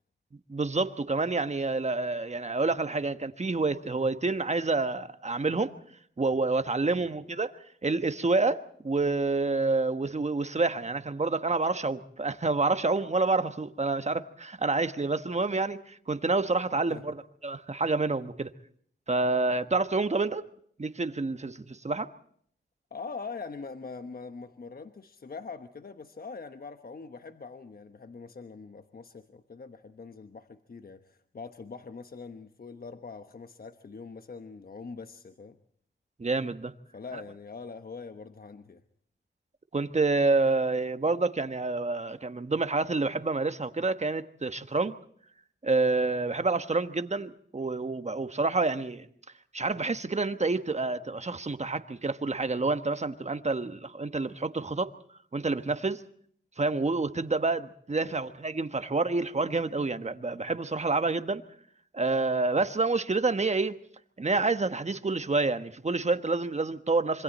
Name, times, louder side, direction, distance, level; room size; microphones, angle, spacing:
voice 1, 0.5-5.7 6.2-7.5 7.8-17.2 17.4-18.5 19.1-20.4 20.8-22.1 36.2-36.7 39.7-44.9 45.6-49.1 49.5-54.9 55.3-56.0 56.6-61.4 61.9-63.8 64.2-67.2, right 3 dB, 35° right, 1.3 m, -28 dB
voice 2, 16.7-17.0 22.9-35.6 36.9-38.8 58.0-58.2, left 4 dB, 50° left, 1.1 m, -43 dB
26.0 x 25.5 x 4.3 m
wide cardioid pair, 80°, 20 cm